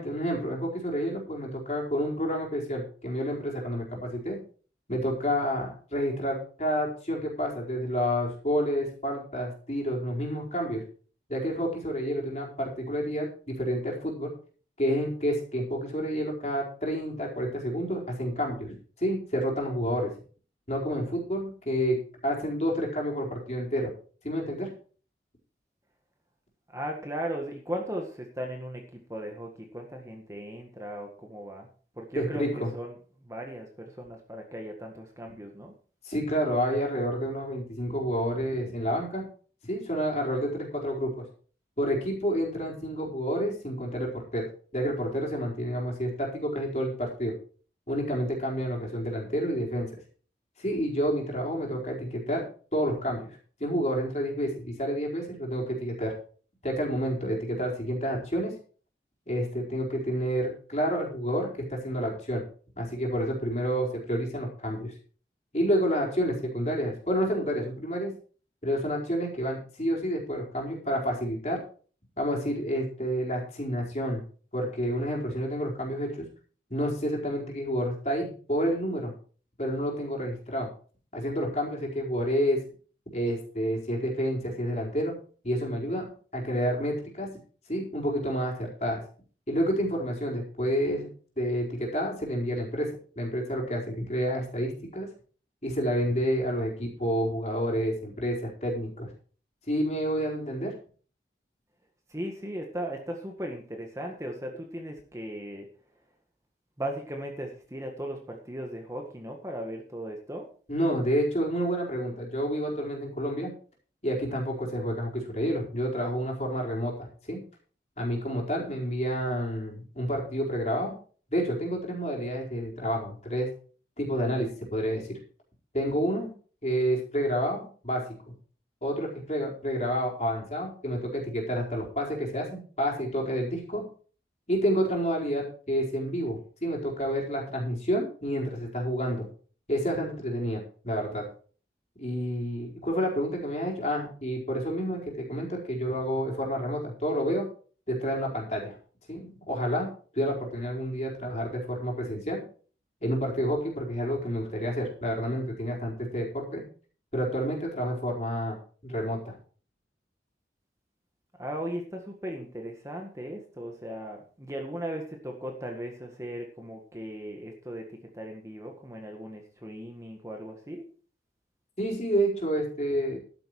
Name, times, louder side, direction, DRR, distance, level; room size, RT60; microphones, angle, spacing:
voice 1, 0.0-4.4 4.9-10.8 11.3-14.3 14.8-20.1 20.7-23.9 24.2-24.7 32.1-32.7 36.0-39.2 39.7-41.2 41.8-44.4 44.7-47.3 47.9-50.0 50.6-52.4 52.7-56.1 56.6-58.5 59.3-62.4 62.8-64.9 65.5-68.1 68.6-71.6 72.2-74.2 74.5-76.3 76.7-79.1 79.6-80.7 81.1-82.6 83.1-85.1 85.4-87.3 87.7-89.0 89.5-91.1 91.4-92.9 93.2-95.1 95.6-99.1 99.7-100.7 110.7-113.5 114.0-117.4 118.0-120.9 121.3-123.5 124.0-125.2 125.7-126.3 126.6-128.0 128.8-133.8 134.5-139.3 139.7-141.2 142.0-147.4 147.9-148.8 149.1-149.9 150.1-152.4 153.0-156.6 157.1-158.6 158.8-159.4 171.8-173.2, equal, 40° left, -1 dB, 4.5 m, -29 dB
voice 2, 26.7-31.7 32.0-32.9 33.2-35.7 102.1-105.7 106.8-110.5 114.3-114.7 161.4-167.8 168.1-170.8, equal, 15° right, 2 dB, 1.7 m, -37 dB
12.0 x 9.3 x 4.8 m, 0.42 s
head